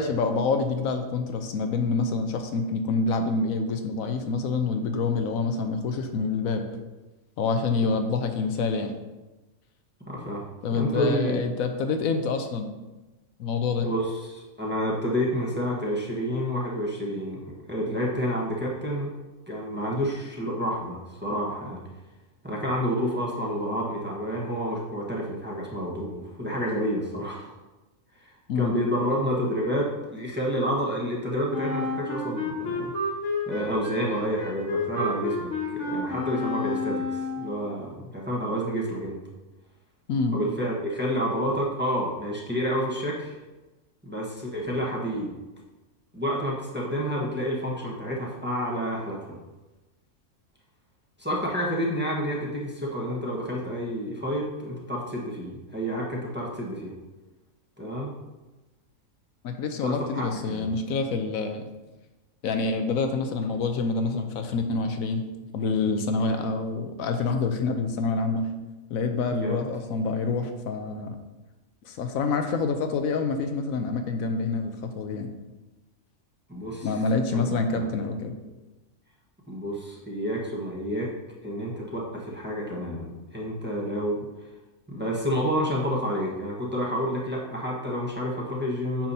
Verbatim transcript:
يبقى يبقى هو بيديك بقى الكونتراست ما بين مثلا شخص ممكن يكون بيلعب ام ايه وجسمه ضعيف مثلا، والبيجروم اللي هو مثلا ما يخشش من الباب، هو عشان يوضح لك المثال يعني. اه طب انت ممكن. انت ابتديت امتى اصلا الموضوع ده؟ بص أنا ابتديت من سنة عشرين واحد وعشرين، لعبت هنا عند كابتن كان ما عندوش رحمة الصراحة يعني. أنا كان عندي غضروف أصلا وعظمي تعبان، هو مش معترف إن في حاجة اسمها غضروف، ودي حاجة غريبة الصراحة. كان امم بيدربنا تدريبات يخلي العضلة، التدريبات بتاعتنا ما بتحتاجش أصلا آه، أوزان ولا أي حاجة، أنت بتعتمد على جسمك، آه، حتى بيسموها كاليستاتكس، اللي هو بتعتمد على وزن جسمك أنت. امم وبالفعل بيخلي عضلاتك اه مش كبيرة أوي في الشكل، بس بيخليها حديد. وقت ما بتستخدمها بتلاقي الفانكشن بتاعتها في أعلى حالتها. بس أكتر حاجة فادتني يعني إن هي بتديك الثقة إن أنت لو دخلت أي فايت أنت بتعرف تسد فيه، أي عركة أنت بتعرف تسد فيه. تمام. انا كان نفسي ده والله أسوأ ابتدي، بس حاجة. المشكله في ال يعني بدات مثلا موضوع الجيم ده مثلا في ألفين واتنين وعشرين قبل الثانويه، او ألفين وواحد وعشرين قبل الثانويه العامه. لقيت بقى الوقت جامد. اصلا بقى يروح، ف بس الصراحه ما عرفتش اخد الخطوه دي، او ما فيش مثلا اماكن جنبي هنا للخطوه دي يعني. ما ما بص لقيتش مثلا أنت كابتن او كده. بص إياك ثم إياك إن أنت توقف الحاجة تماما. أنت لو بس الموضوع مش هينطبق عليك، يعني كنت رايح أقول لك لأ حتى لو مش عارف هتروح الجيم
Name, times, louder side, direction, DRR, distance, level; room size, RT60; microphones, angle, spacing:
voice 1, 0.0-6.7 7.4-8.9 10.6-12.7 13.4-13.9 28.5-28.7 40.1-40.4 59.4-61.7 62.4-65.2 65.5-68.5 68.9-71.1 71.8-75.3 76.8-78.3, left 4 dB, 80° left, 6 dB, 1.1 m, -27 dB
voice 2, 10.1-11.4 13.8-19.1 19.5-21.8 22.4-27.5 28.2-32.9 33.5-35.5 35.9-39.2 40.3-43.3 44.0-45.3 46.1-49.4 51.2-56.9 57.8-58.1 59.8-60.7 66.2-66.4 69.3-69.6 76.5-77.0 77.3-77.9 79.5-81.1 81.4-84.3 84.9-89.1, equal, 10° right, -4 dB, 1.2 m, -29 dB
Wind instrument woodwind instrument, 31.5-37.5, left 3 dB, 60° left, 1.7 m, -30 dB
8.7 x 5.9 x 2.8 m, 1.1 s
omnidirectional pair, 1.4 m